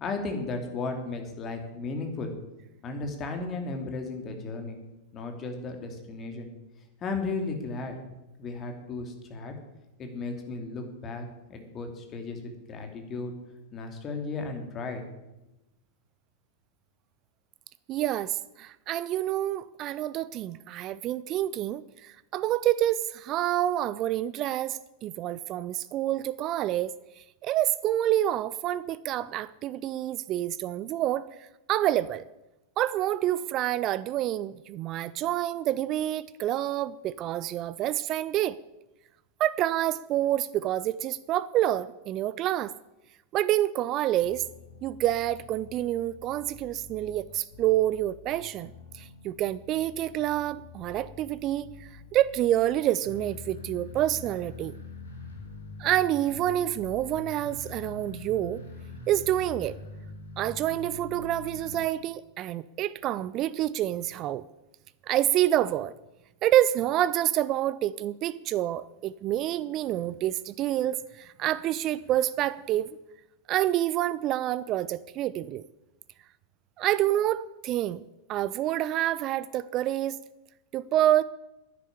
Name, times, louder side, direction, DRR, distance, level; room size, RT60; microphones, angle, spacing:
voice 1, 0.0-2.3 2.8-4.8 5.1-6.5 7.0-8.0 8.4-9.5 10.0-13.3 13.7-15.0, left 3 dB, 30° left, 5 dB, 2.8 m, -35 dB
voice 2, 17.9-32.2 32.8-38.6 39.4-42.7 43.3-44.4 44.8-54.7 55.8-58.6 59.1-59.8 60.4-64.4 65.0-65.9 66.4-73.0 73.5-75.6 76.8-80.2 80.7-81.2, right 13 dB, 35° right, 17 dB, 0.4 m, -28 dB
sound 1, 44.2-61.8, left 3 dB, 70° left, 3.0 m, -45 dB
11.0 x 9.9 x 8.6 m, 0.97 s
figure-of-eight pair, 90°, 0 cm